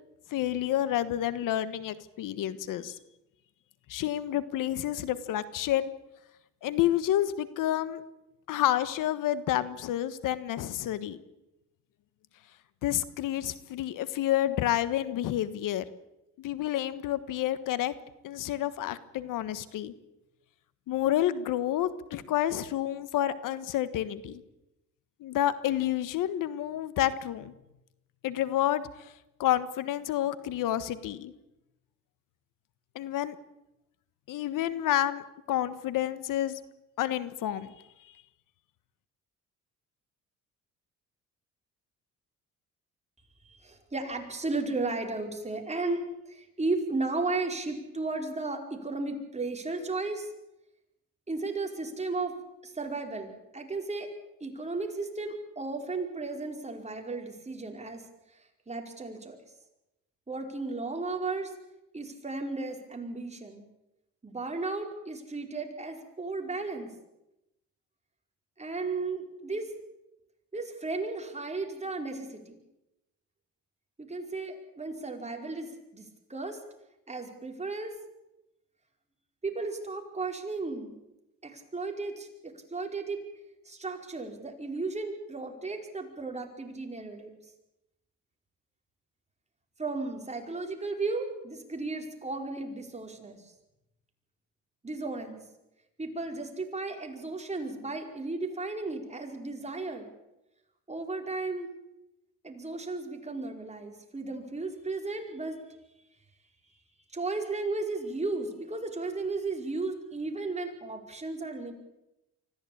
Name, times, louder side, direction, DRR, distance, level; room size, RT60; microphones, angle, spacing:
voice 1, 0.3-3.0 3.9-5.9 6.6-8.0 8.5-11.2 12.8-15.8 16.4-17.9 18.2-19.9 20.9-24.4 25.2-27.5 28.2-28.9 29.4-31.3 32.9-33.3 34.3-35.2 35.5-36.6 37.0-37.7, left 12 dB, 80° left, 14 dB, 1.4 m, -29 dB
voice 2, 43.4-50.3 51.3-52.4 52.6-54.1 54.4-58.0 58.7-59.4 60.3-61.5 61.9-63.6 64.2-66.9 68.6-69.7 70.5-72.6 74.0-76.6 77.1-77.9 79.4-80.9 81.4-83.2 83.6-87.3 89.8-93.4 94.8-95.4 96.0-100.1 100.9-101.7 102.4-105.6 107.1-111.7, right 3 dB, 20° right, 3 dB, 4.9 m, -34 dB
24.5 x 15.0 x 8.7 m, 0.91 s
cardioid pair, 85°, 32 cm